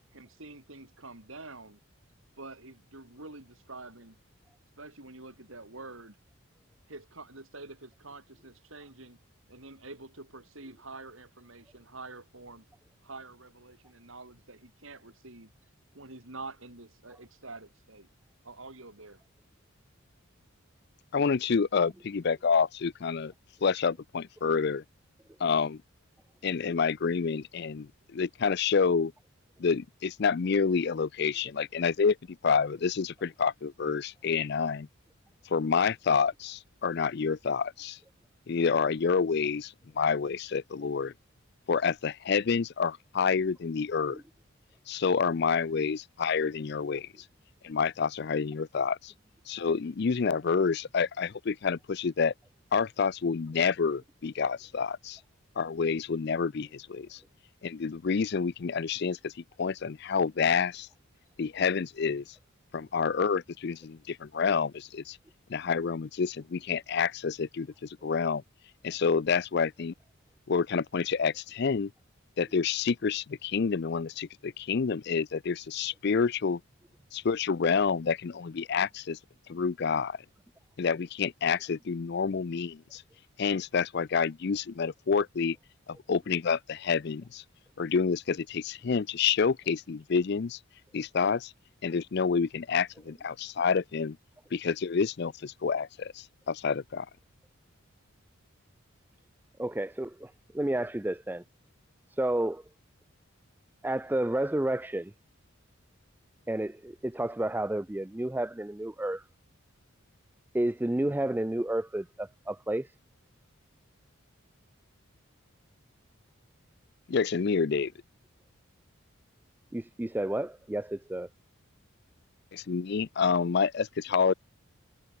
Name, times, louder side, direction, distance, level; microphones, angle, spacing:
voice 1, 0.1-1.8 2.4-4.2 4.8-6.2 6.9-9.2 9.5-12.7 13.0-15.5 15.9-18.1 18.4-19.2, right 3 dB, 70° right, 5.1 m, -47 dB
voice 2, 21.1-23.3 23.6-24.8 25.4-25.8 26.4-29.1 29.6-34.9 35.5-38.0 38.5-41.1 41.7-44.2 44.9-47.1 47.6-49.1 49.5-52.3 52.7-55.2 55.6-57.2 57.6-59.3 59.6-60.9 61.4-62.3 62.7-65.2 65.5-68.4 68.8-69.9 70.5-71.9 72.4-76.6 77.1-79.2 79.5-80.2 80.8-83.0 83.4-85.6 86.1-87.4 87.8-90.6 90.9-91.5 91.8-94.2 94.5-97.1 117.1-117.9 122.5-124.3, left 5 dB, 50° left, 0.4 m, -28 dB
voice 3, 99.6-101.4 102.1-102.6 103.8-105.1 106.5-109.2 110.5-112.9 119.7-121.3, right 1 dB, 10° right, 0.4 m, -31 dB
head